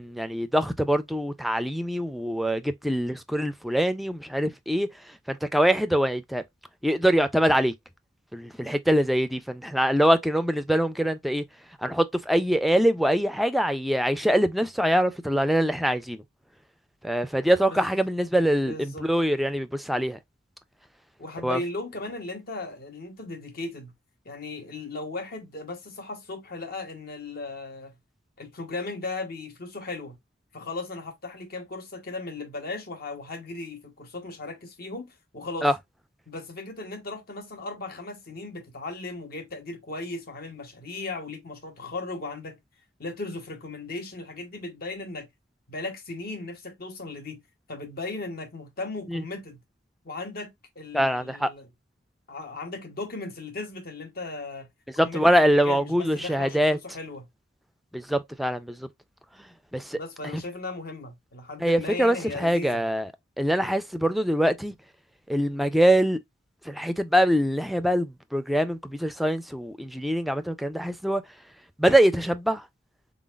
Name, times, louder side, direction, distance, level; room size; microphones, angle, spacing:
voice 1, 0.0-6.4 6.8-7.7 8.3-11.4 11.8-16.2 17.0-20.2 21.4-21.6 35.6-35.7 49.1-49.2 50.9-51.5 54.9-56.8 57.9-58.9 59.4-60.0 61.6-64.7 65.3-66.2 66.6-71.2 71.8-72.7, equal, ahead, 0.4 m, -24 dB
voice 2, 18.6-19.1 21.2-23.9 24.2-27.9 28.4-30.2 30.5-35.7 36.3-42.6 43.0-45.3 45.7-47.4 47.7-49.6 50.0-51.7 52.3-54.7 54.9-57.3 59.9-62.8, left 3 dB, 55° left, 1.1 m, -37 dB
3.9 x 3.8 x 2.4 m
head